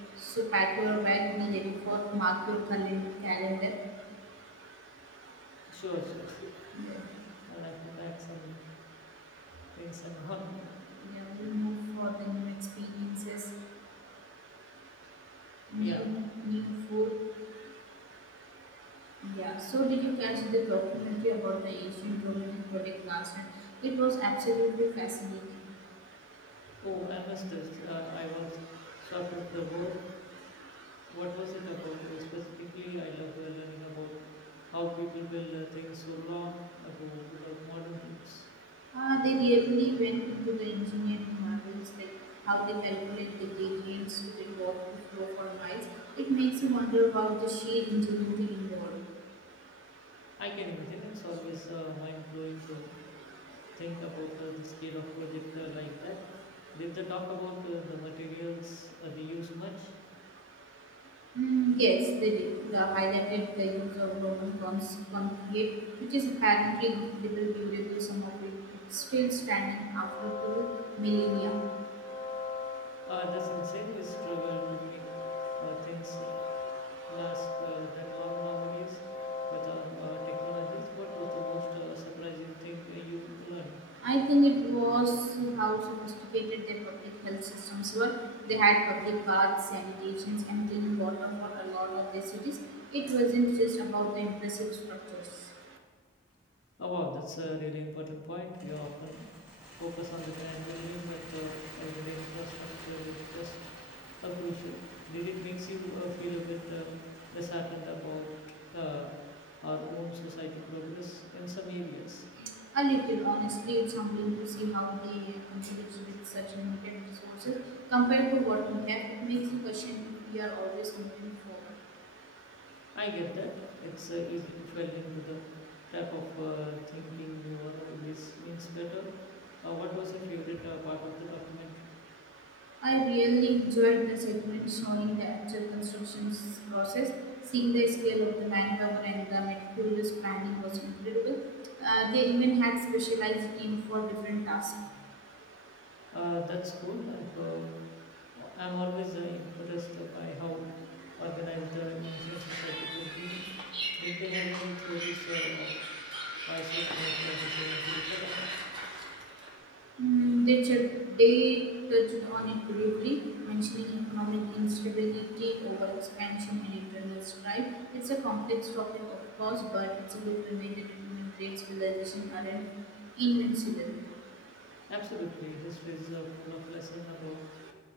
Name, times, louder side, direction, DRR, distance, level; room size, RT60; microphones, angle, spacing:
voice 1, 0.4-3.7 6.8-7.0 11.1-13.4 15.7-16.1 16.4-17.1 19.2-23.2 23.8-25.4 38.9-41.5 42.5-44.2 44.6-44.7 45.1-45.8 46.3-48.9 61.4-62.5 62.7-64.8 65.1-65.7 66.1-67.0 67.3-68.5 68.9-70.6 71.0-71.5 84.0-85.8 86.3-86.8 87.2-87.4 87.7-88.1 88.5-92.2 92.9-94.7 95.1-95.2 112.8-115.8 116.3-116.8 117.4-117.6 117.9-120.0 120.3-120.7 121.0-121.3 132.8-135.8 136.1-136.3 136.7-137.1 137.5-141.3 141.8-144.6 160.0-160.8 161.2-161.6 161.9-163.2 163.5-167.7 168.1-168.4 168.7-168.9 169.4-169.9 170.2-170.7 171.1-172.6 173.2-173.9, right 2 dB, 70° right, 4 dB, 0.7 m, -30 dB
voice 2, 5.7-6.6 7.5-8.6 9.7-10.8 15.8-16.1 26.8-28.6 29.0-29.9 31.1-34.1 34.7-38.5 50.4-52.9 53.5-56.2 56.7-59.9 73.1-75.0 75.6-76.3 77.1-79.0 79.5-83.8 96.8-99.3 99.8-103.6 104.2-106.9 107.3-108.3 108.7-109.1 109.6-112.2 122.9-125.4 125.9-129.1 129.6-131.9 146.1-147.7 148.3-150.7 151.2-153.4 154.0-155.7 156.5-158.5 174.9-177.4, left 1 dB, 65° left, 3 dB, 0.8 m, -39 dB
sound 1, 69.9-81.7, left 4 dB, 30° left, 0.3 m, -38 dB
Bird, 98.5-110.7, equal, 5° right, 2.0 m, -51 dB
sound 2, 152.0-159.5, right 1 dB, 25° right, 0.8 m, -37 dB
10.5 x 4.2 x 3.0 m, 1.5 s
head